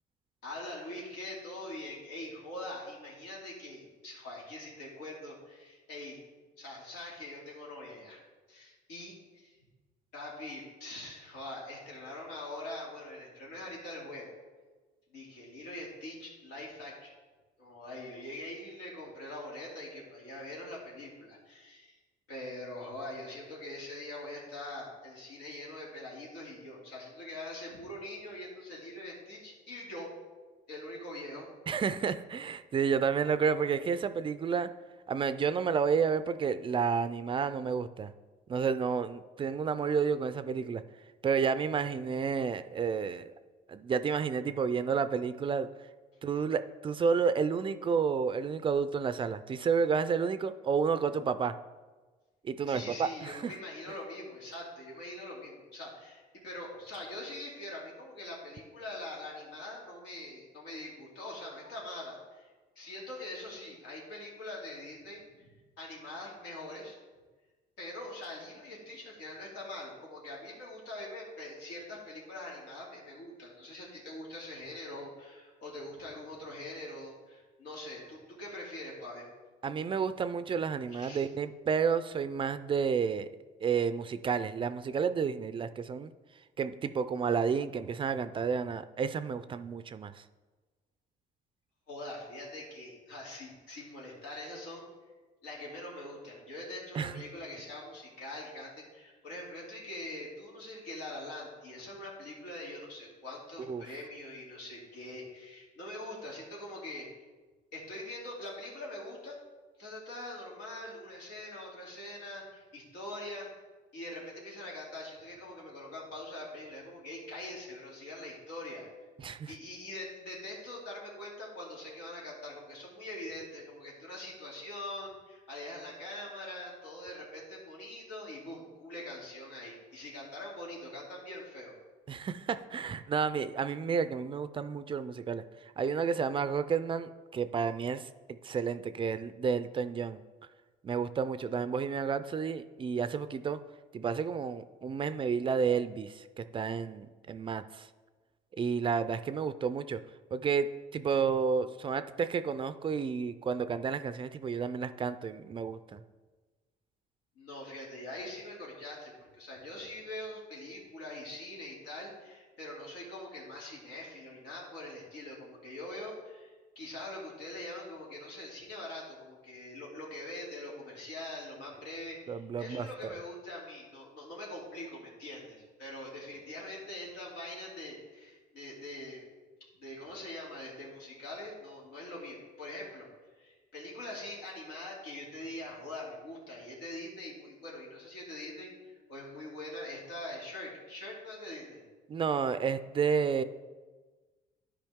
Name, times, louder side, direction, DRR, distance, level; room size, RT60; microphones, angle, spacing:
voice 1, 0.4-6.2 6.6-8.2 8.5-9.6 10.1-14.3 15.1-17.1 17.6-21.9 22.3-30.1 30.7-31.5 52.7-62.5 62.8-65.5 65.8-67.0 67.8-79.3 80.9-81.3 91.9-94.8 95.4-107.1 107.7-109.4 109.8-113.5 113.9-118.9 119.5-131.7 157.4-179.2 179.8-183.1 183.4-191.8, left 1 dB, 90° left, -4 dB, 2.6 m, -43 dB
voice 2, 31.7-34.7 35.1-38.1 38.5-40.8 41.2-43.3 43.7-45.7 46.2-51.5 52.4-53.5 79.6-83.3 83.6-86.1 86.6-90.2 96.9-97.1 103.7-103.8 119.2-119.5 132.1-140.2 140.8-143.6 143.9-147.9 148.6-150.0 150.3-156.0 172.3-172.9 192.1-193.4, right 6 dB, 30° right, 12 dB, 0.4 m, -31 dB
12.0 x 4.9 x 3.6 m, 1.3 s
cardioid pair, 110°, 17 cm